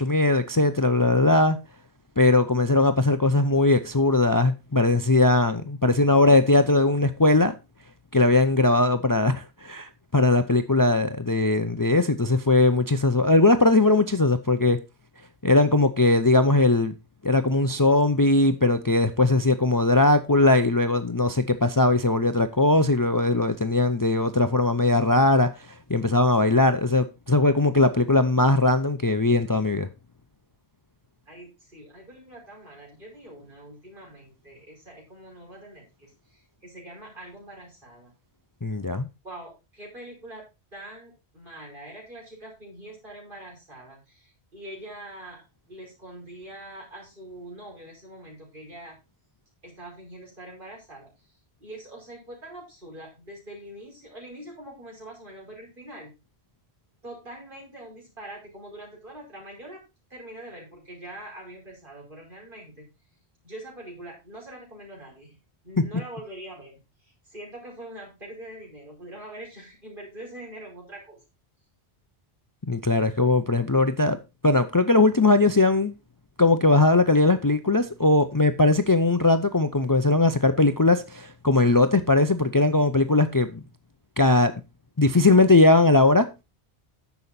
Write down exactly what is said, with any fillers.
miedo, etcétera, bla, bla, bla. Pero comenzaron a pasar cosas muy absurdas. Parecía, parecía una obra de teatro de una escuela que la habían grabado para, para la película de, de eso. Entonces fue muy chistoso. Algunas partes sí fueron muy chistosas porque eran como que, digamos, el, era como un zombie, pero que después se hacía como Drácula y luego no sé qué pasaba y se volvió otra cosa y luego lo detenían de otra forma media rara y empezaban a bailar. O sea, esa fue como que la película más random que vi en toda mi vida. Hay, sí, hay películas tan malas. Yo vi una últimamente, esa es como nueva de Netflix, que se llama Algo Embarazada. Mm, ya. Wow, qué película tan mala. Era que la chica fingía estar embarazada y ella le escondía a su novio en ese momento que ella estaba fingiendo estar embarazada. Y es, o sea, fue tan absurda desde el inicio, el inicio como comenzó más o menos, pero el final, totalmente un disparate, como durante toda la trama. Yo la terminé de ver porque ya había empezado, pero realmente yo esa película no se la recomiendo a nadie, no la volvería a ver. Siento que fue una pérdida de dinero, pudieron haber hecho, invertido ese dinero en otra cosa. Y claro, es como, por ejemplo, ahorita, bueno, creo que los últimos años sí han como que bajado la calidad de las películas, o me parece que en un rato como, como comenzaron a sacar películas como en lotes, parece, porque eran como películas que, ca- difícilmente llegaban a la hora.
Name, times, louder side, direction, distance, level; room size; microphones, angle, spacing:
voice 1, 0.0-1.6 2.2-7.5 8.1-14.8 15.4-17.0 17.2-29.9 38.6-39.1 65.8-65.9 72.7-74.2 74.4-75.9 76.4-83.6 84.2-84.5 85.0-86.3, left 2 dB, 25° left, 0.6 m, -20 dB
voice 2, 31.3-38.1 39.2-40.4 40.7-49.0 49.6-51.3 51.6-56.2 57.0-59.8 60.1-62.9 63.4-65.4 65.6-71.2, right 1 dB, 50° right, 5.5 m, -43 dB
10.5 x 7.1 x 4.2 m
omnidirectional pair, 1.1 m